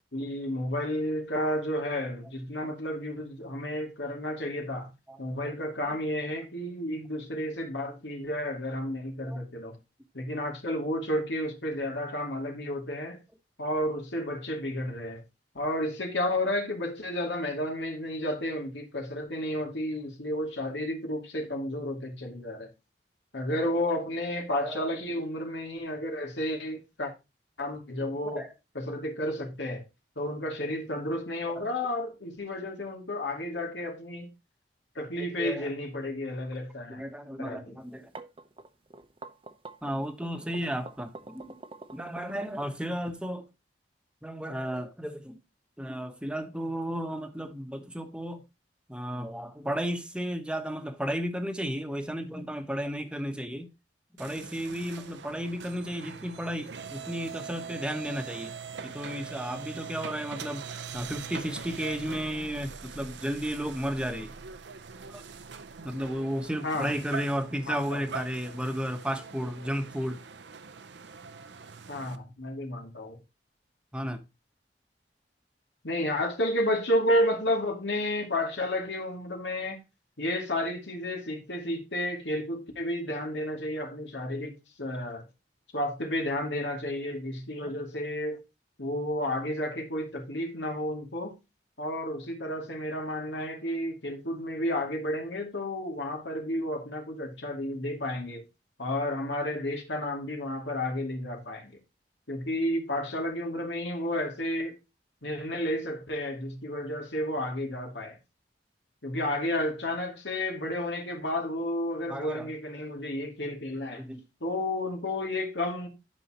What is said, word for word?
कि मोबाइल का जो है जितना मतलब यूज हमें करना चाहिए था। मोबाइल का काम ये है कि एक दूसरे से बात की जाए अगर हम नहीं कर सकते तो। लेकिन आजकल वो छोड़ के उस पर ज्यादा काम अलग ही होते हैं और उससे बच्चे बिगड़ रहे हैं। और इससे क्या हो रहा है कि बच्चे ज्यादा मैदान में नहीं जाते, उनकी कसरतें नहीं होती, इसलिए वो शारीरिक रूप से कमजोर होते चले जा रहे हैं। अगर वो अपने पाठशाला की उम्र में ही अगर ऐसे का- काम जब वो कसरतें कर सकते हैं तो उनका शरीर तंदुरुस्त नहीं होगा और इसी वजह से उनको आगे जाके अपनी तकलीफें झेलनी पड़ेगी अलग अलग तरह की। हाँ, वो तो सही है आपका। और फिलहाल तो अ, अ, फिलहाल तो मतलब बच्चों को अ, पढ़ाई से ज्यादा मतलब पढ़ाई भी करनी चाहिए, वैसा नहीं बोलता मैं पढ़ाई नहीं करनी चाहिए। पढ़ाई से भी मतलब पढ़ाई भी करनी चाहिए, जितनी पढ़ाई उतनी कसरत पे ध्यान देना चाहिए। ये तो इस आप भी तो क्या हो रहा है मतलब फिफ्टी सिक्सटी के एज में मतलब जल्दी लोग मर जा रहे हैं। मतलब वो वो सिर्फ पढ़ाई हाँ कर रहे हैं और पिज्जा वगैरह खा रहे हैं, burger, fast food, junk food. हाँ, मैं भी मानता हूँ। हाँ ना। नहीं, आजकल के बच्चों को मतलब अपने पाठशाला की उम्र में ये सारी चीजें सीखते सीखते खेलकूद पे भी ध्यान देना चाहिए, अपनी शारीरिक अ, स्वास्थ्य पे ध्यान देना चाहिए, जिसकी वजह से वो आगे जाके कोई तकलीफ ना हो उनको। और उसी तरह से मेरा मानना है कि खेलकूद में भी आगे बढ़ेंगे तो वहां पर भी वो अपना कुछ अच्छा दे, दे पाएंगे और हमारे देश का नाम भी वहां पर आगे ले जा पाएंगे। क्योंकि पाठशाला की उम्र में ही वो ऐसे निर्णय ले सकते हैं जिसकी वजह से वो आगे जा पाए। क्योंकि आगे अचानक से बड़े होने के बाद वो अगर बोलेंगे कि नहीं मुझे ये खेल खेलना है तो उनको ये कम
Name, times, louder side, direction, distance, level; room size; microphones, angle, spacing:
voice 1, 0.1-4.9 5.2-9.7 10.1-13.2 13.6-15.2 15.5-22.7 23.3-27.1 27.6-28.5 28.7-29.8 30.2-34.3 34.9-37.0 37.4-37.8 66.6-66.9 67.7-68.0 71.9-73.2 75.8-79.8 80.2-85.2 85.7-88.4 88.8-91.3 91.8-98.4 98.8-101.7 102.3-104.8 105.2-108.2 109.0-114.0 114.4-115.9, left 1 dB, 85° left, 2.5 m, -31 dB
voice 2, 5.1-6.0 7.9-8.0 9.3-9.5 23.5-23.6 24.5-24.8 28.0-28.5 31.4-31.7 35.4-35.7 36.9-38.1 39.8-41.6 41.9-43.5 44.2-45.4 45.8-48.4 48.9-53.7 54.2-58.5 58.8-64.3 65.1-65.2 65.8-70.2 73.9-74.2 87.6-87.7 112.1-112.5 114.0-114.2, equal, 5° right, 1.1 m, -34 dB
sound 1, 37.9-43.1, right 3 dB, 30° right, 0.8 m, -46 dB
sound 2, 54.2-72.2, right 6 dB, 80° right, 0.7 m, -43 dB
11.5 x 5.5 x 2.9 m
head